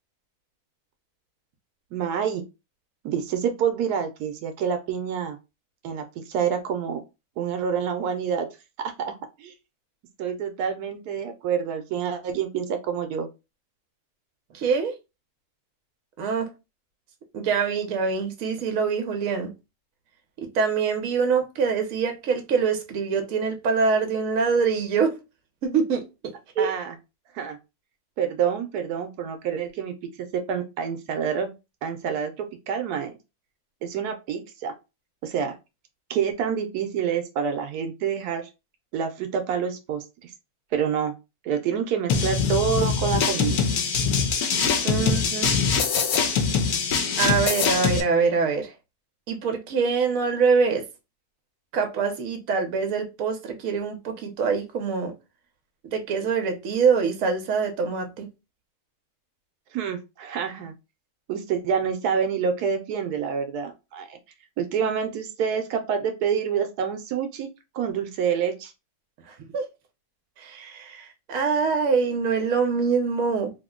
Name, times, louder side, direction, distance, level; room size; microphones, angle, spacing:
voice 1, 1.9-2.4 3.0-5.4 5.8-7.0 7.4-8.5 8.8-9.5 10.2-13.3 26.6-26.9 27.3-27.6 28.2-31.5 31.8-33.1 33.8-34.7 35.2-35.6 36.1-38.5 38.9-40.3 40.7-41.1 41.4-43.6 45.0-45.1 59.7-60.7 61.3-64.2 64.6-67.5 67.7-68.7, right 7 dB, 90° right, 1.1 m, -27 dB
voice 2, 14.5-15.0 16.2-16.5 17.3-19.5 20.4-25.2 25.6-26.0 26.6-26.7 44.8-45.5 47.2-48.7 49.3-50.9 51.7-55.1 55.8-58.3 69.3-69.7 70.4-73.5, right 5 dB, 65° right, 1.1 m, -24 dB
sound 1, 42.1-48.0, left 6 dB, 80° left, 1.2 m, -23 dB
3.0 x 2.1 x 3.6 m
omnidirectional pair, 1.6 m